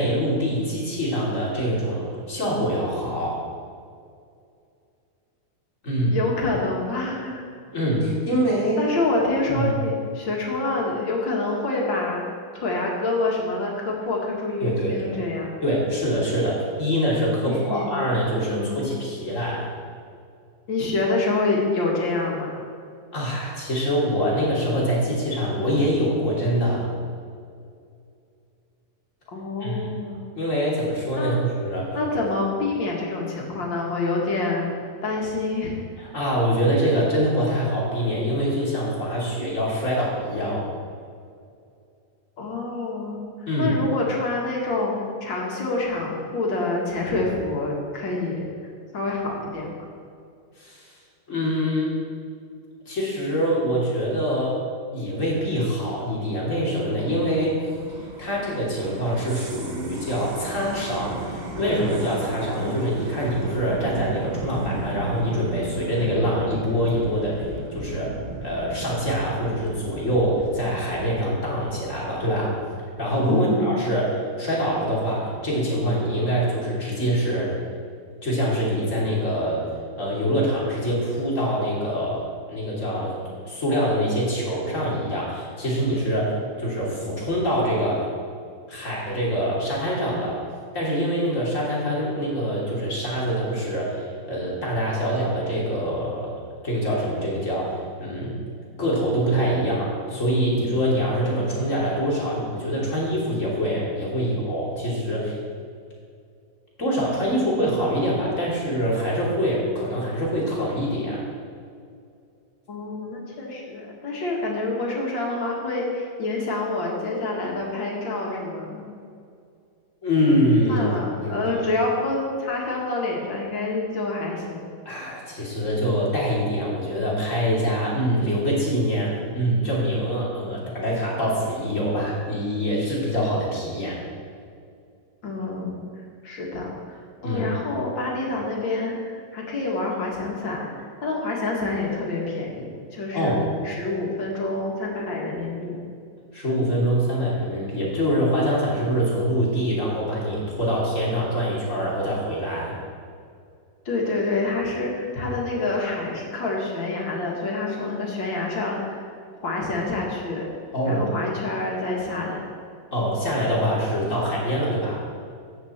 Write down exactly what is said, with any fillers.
陆地机器上的这种效果要好。嗯。有可能吧。嗯，因为但是我听说嗯。你学冲浪有可能会把腿啊、胳膊什么的磕破，磕出淤青对对对，这样。对，是的是的。一呢是磕破，你你二呢就是搓起皮来。你学的时候有这样吗？啊，其实我那个时候在机器上我也有过，真的。嗯，哦。因为怎么说呢，就那是那怎么避免这种情况呢？我有点担心。啊，我觉得这个真的不太好避免，因为就像滑雪要摔倒一样。哦，那如嗯。果穿那种长袖长裤的潜水服，可以稍微好一点吗？嗯，其实我觉得也未必好一点，为什么呢？因为它这个情况是属于叫擦伤。为什么叫擦伤呢？就是你看你不是站在那个冲浪板上，然后你准备随着那个浪一波一波的，就是呃上下或者是左右在海面上荡起来了，对吧？然后如果你要嗯。是摔倒了的话，这个情况你应该就是直接是，就像是你在那个呃游乐场直接扑到那个那个叫塑料的那些球上一样，其实你是就是俯冲到这个海的这个沙滩上的。但是因为那个沙滩它那个就是沙子都是呃大大小小的这个这个叫什么？这个叫嗯个头都不太一样，所以你说你要是这么冲下来多少，我觉得穿衣服也会也会有，其实多少穿衣服会好一点吧，但是还是会可能还是会疼一点。哦，那确实，但是感觉如果受伤的话，会影响我接下来的拍照什么的。嗯，算了，呃，只要不擦伤到脸上，应该就还行。啊，其实就带一点，我觉得拍一下，嗯，留个纪念，嗯，证明呃打个卡到此一游吧，也是比较好的体验。嗯，是的。哦，然嗯。后巴厘岛那边还可以玩滑翔伞，它的滑翔伞也特别便宜，就是哦。十五分钟三百人民币。十五分钟三百人民币，就是滑翔伞是不是从陆地，然后把你拖到天上转一圈儿，然后再回来？对对对，它是它的那个海是靠着悬崖的，所以它从那个悬崖上滑翔下去，然后哦。滑一圈儿再下来。哦，下来的话是到海边了，对吧？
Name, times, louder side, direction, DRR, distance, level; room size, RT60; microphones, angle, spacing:
voice 1, 0.0-3.4 5.8-6.2 7.7-8.9 9.5-9.7 14.6-15.2 15.6-19.7 23.1-26.9 29.6-29.9 30.3-32.0 36.0-40.7 43.5-43.8 50.6-50.9 51.3-52.1 52.8-54.6 54.9-57.7 58.2-68.1 68.4-72.6 73.0-77.6 78.2-79.6 80.0-83.2 83.4-88.1 88.7-90.4 90.7-96.4 96.6-98.4 98.8-105.4 106.8-111.2 120.0-120.9 121.2-121.6 124.8-134.0 137.2-137.5 143.1-143.4 146.3-152.8 160.7-161.1 162.9-165.0, equal, 40° left, -5 dB, 3.3 m, -24 dB
voice 2, 6.1-7.4 8.8-12.2 12.5-15.5 17.4-17.9 18.5-18.8 20.7-22.5 29.3-30.2 31.2-31.5 31.9-34.7 35.0-35.8 42.4-43.2 43.6-48.4 48.9-49.7 73.3-73.7 112.7-118.9 120.7-124.7 135.2-135.7 136.2-137.0 137.2-143.4 143.6-145.8 153.9-159.0 159.4-160.5 160.9-162.4, left 2 dB, 85° left, -2 dB, 2.7 m, -27 dB
sound 1, 56.2-72.7, right 2 dB, 30° right, 0.9 m, -36 dB
13.5 x 9.2 x 4.4 m, 2.3 s
omnidirectional pair, 2.0 m